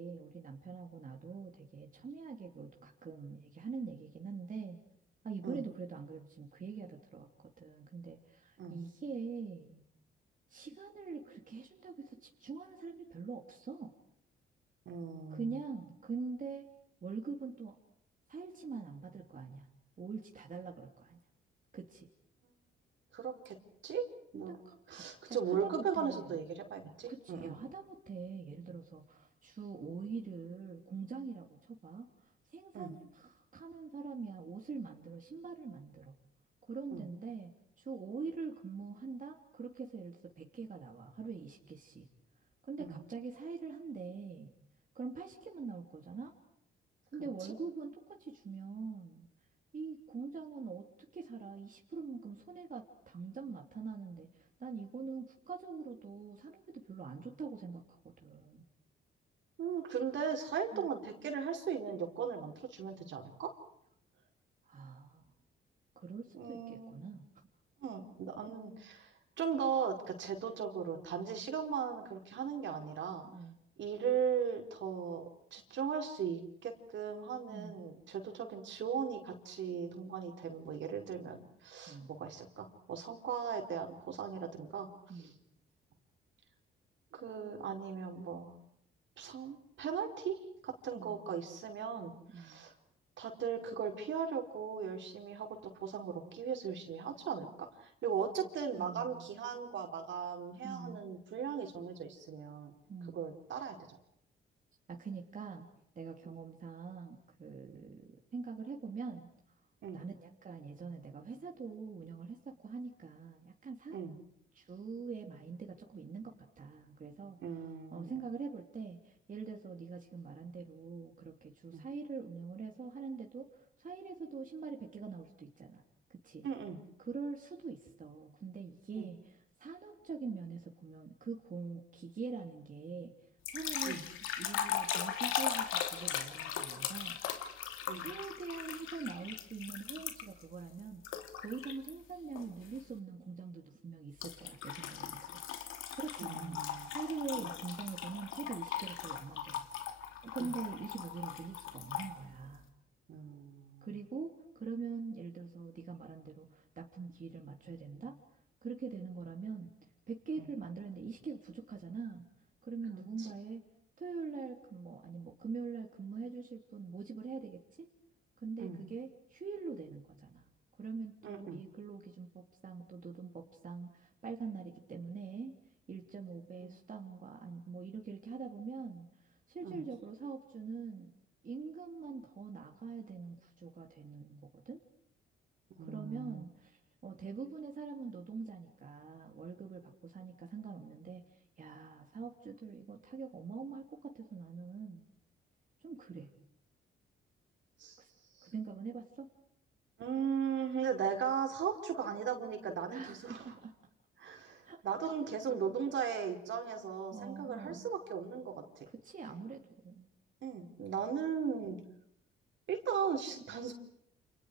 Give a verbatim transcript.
우리 남편하고 나도 되게 첨예하게 그 가끔 얘기하는 얘기긴 한데 아 이번에도 응. 그래도 안 그래도 지금 그 얘기하다 들어왔거든. 근데 응. 이게 시간을 그렇게 해준다고 해서 집중하는 사람이 별로 없어. 어, 그냥 근데 월급은 또 사 일치만 안 받을 거 아니야. 오 일치 다 달라 그럴 거 아니야. 그치? 그렇겠지? 근데 뭐, 그쵸, 그냥 월급에 관해서 또 하다못해 얘기를 해봐야겠지? 그치? 야, 응, 하다못해 예를 들어서 주 오 일을 공장이라고 쳐봐. 생산을 응, 막 하는 사람이야. 옷을 만들어, 신발을 만들어. 그런 응, 데인데 주 오 일을 근무한다? 그렇게 해서 예를 들어서 백 개가 나와. 하루에 이십 개씩. 근데 응, 갑자기 사 일을 한대. 그럼 팔십 개만 나올 거잖아? 근데 그렇지? 월급은 똑같이 주면 이 공장은 어떻게 살아? 이십 퍼센트만큼 손해가 당장 나타나는데 난 이거는 국가적으로도 산업에도 별로 안 좋다고 생각하거든. 음, 근데 사 일 동안 백 개를 할 수 있는 여건을 만들어주면 되지 않을까? 아, 그럴 수도 음, 있겠구나. 음, 나는 좀 더 그 제도적으로 단지 시간만 그렇게 하는 게 아니라 응, 일을 더 집중할 수 있게끔 응, 하는 제도적인 지원이 같이 동반이 되면 뭐 예를 들면 응, 뭐가 있을까? 뭐 성과에 대한 보상이라든가 응. 그 아니면 뭐 상, 페널티 같은 응, 거가 있으면 응. 다들 그걸 피하려고 열심히 하고 또 보상을 얻기 위해서 열심히 하지 않을까? 그리고 어쨌든 마감 음, 기한과 마감해야 음, 하는 분량이 정해져 있으면 음. 그걸 따라야 되잖아. 아, 그니까 내가 경험상 그 생각을 해보면 응, 나는 약간 예전에 내가 회사도 운영을 했었고 하니까 약간 응, 사업주의 마인드가 조금 있는 것 같아. 그래서 어, 응, 생각을 해볼 때 예를 들어서 네가 지금 말한 대로 그렇게 주 응, 사 일을 운영을 해서 하는데도 사 일에서도 신발이 백 개가 나올 수도 있잖아. 응, 그치? 응, 그럴 수도 있어. 근데 이게 응, 산업적인 면에서 보면 그 공, 기계라는 게 사람을 일부러 정기계해서 그게 나오는 게 아니라 응, 최대한 해서 나올 수 있는 허용치가 그거라면 더 이상 생산량을 늘릴 수 없는 공장들도 분명히 있을 거야, 내 생각에는 그래. 그렇잖아. 응, 하루에 이 공장에서는 최대 이십 개를 거의 안 만들어. 그런데 이십오 개를 늘릴 수가 없는 거야. 응, 그리고 그러면 예를 들어서 네가 말한 대로 납품 기일을 맞춰야 된다? 그렇게 되는 거라면 백 개를 응, 만들었는데 이십 개가 부족하잖아. 그러면 그렇지. 누군가의 토요일 날 근무 아니 뭐 금요일 날 근무해 주실 분 모집을 해야 되겠지? 근데 응, 그게 휴일로 되는 거잖아. 그러면 응, 또 이 응, 근로기준법상 또 노동법상 빨간 날이기 때문에 일 점 오 배 수당과 아니 뭐 이렇게 이렇게 하다 보면 응, 실질적으로 사업주는 임금만 더 나가야 되는 구조가 되는 거거든. 그러면 응, 어, 대부분의 사람은 노동자니까 월급을 받고 사니까 상관없는데 야, 사업주들 이거 타격 어마어마할 것 같아서 나는 좀 그래. 그, 그 생각은 해봤어? 음, 근데 내가 사업주가 아니다 보니까 나는 계속 나도 계속 노동자의 입장에서 어, 생각을 할 어. 수밖에 없는 것 같아. 그치, 아무래도. 응, 나는 일단 시- 단순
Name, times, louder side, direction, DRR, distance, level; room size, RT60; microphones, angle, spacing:
voice 1, 0.0-4.8 5.2-9.8 10.5-13.9 15.3-16.7 17.0-17.8 18.3-19.7 20.0-21.2 21.7-22.1 24.3-26.3 27.1-36.2 36.7-42.1 42.7-44.5 44.9-46.3 47.1-49.3 49.7-58.6 60.7-60.9 64.6-65.2 65.9-67.2 73.3-73.6 77.5-77.8 81.9-82.1 85.1-85.4 90.9-91.4 92.3-92.6 98.8-99.3 100.6-101.0 102.9-103.3 104.9-105.7 105.9-109.3 109.9-114.0 114.5-125.8 126.1-126.5 127.0-133.1 133.5-134.0 134.4-137.4 137.9-145.4 145.9-146.6 146.9-149.6 150.2-152.7 153.8-158.2 158.6-159.7 160.1-162.2 162.6-163.6 164.0-167.9 168.4-170.5 170.8-175.5 175.9-181.1 181.4-184.4 184.6-184.8 185.8-195.0 195.8-196.3 198.0-198.1 198.4-199.3 202.9-203.7 204.6-204.8 207.1-207.9 209.0-210.1, right 5 dB, 40° right, 1 dB, 3.2 m, -44 dB
voice 2, 14.8-15.6 22.4-22.5 23.1-23.6 23.8-24.0 24.3-24.5 24.9-27.6 32.7-32.9 36.9-37.1 42.8-43.0 59.6-63.5 66.3-66.9 67.8-73.2 73.8-75.2 75.5-84.9 85.2-85.3 87.1-88.5 89.2-90.4 90.6-92.7 93.2-102.7 103.1-104.0 109.8-110.0 113.9-114.2 117.4-118.2 121.7-121.8 126.4-126.8 129.0-129.1 133.8-134.0 137.9-138.1 146.2-146.9 147.4-147.5 150.4-150.5 153.1-153.9 160.4-160.5 162.9-163.3 168.6-168.8 171.2-171.6 176.6-176.7 179.6-179.8 185.8-186.4 197.8-198.0 198.4-198.5 200.0-203.6 204.2-208.6 210.4-211.8 212.7-213.7, right 7 dB, 70° right, 2 dB, 5.1 m, -38 dB
sound 1, 133.4-140.4 141.0-141.9 142.4-142.7 144.2-152.1, left 9 dB, 85° left, 2.7 m, -39 dB
30.0 x 28.5 x 5.0 m, 0.70 s
cardioid pair, 90°, 20 cm